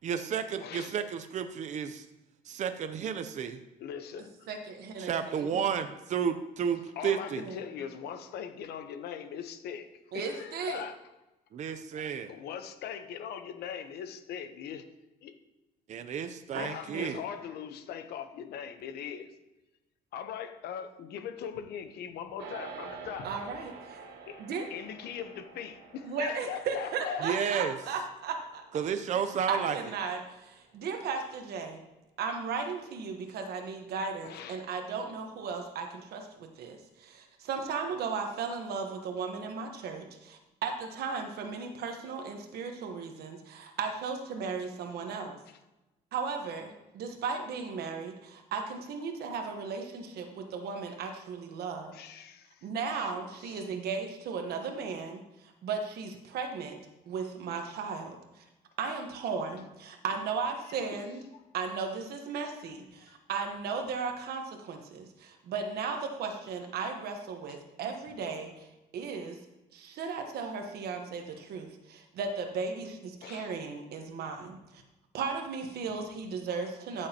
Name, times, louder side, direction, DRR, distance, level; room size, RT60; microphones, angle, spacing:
voice 1, 0.0-2.0 2.5-3.6 5.0-7.4 11.5-12.3 15.9-17.2 27.2-27.7 28.7-29.8, right 7 dB, 45° right, 9 dB, 0.6 m, -32 dB
voice 2, 0.6-0.9 3.8-4.2 7.0-9.9 10.1-11.0 12.3-14.8 15.2-15.3 16.5-19.3 20.1-23.3 24.3-24.4 24.7-27.3 34.2-34.6 45.5-45.6 51.9-53.7 60.6-61.0 61.3-61.5 62.6-62.7 63.0-63.2 67.5-67.6 73.2-73.5, left 8 dB, 70° left, 8 dB, 0.9 m, -41 dB
voice 3, 4.5-5.6 7.1-7.6 10.1-10.8 16.5-17.2 23.2-24.0 24.4-24.7 26.0-28.6 29.5-31.8 32.2-45.4 46.1-51.9 52.6-55.2 55.6-56.8 57.1-58.4 58.8-61.2 61.5-68.7 68.9-69.4 69.7-74.8 75.1-77.1, right 5 dB, 70° right, 5 dB, 1.2 m, -36 dB
sound 1, 22.4-31.9, right 5 dB, 90° right, 1.4 m, -49 dB
14.0 x 6.5 x 2.9 m, 1.0 s
cardioid pair, 110°, 17 cm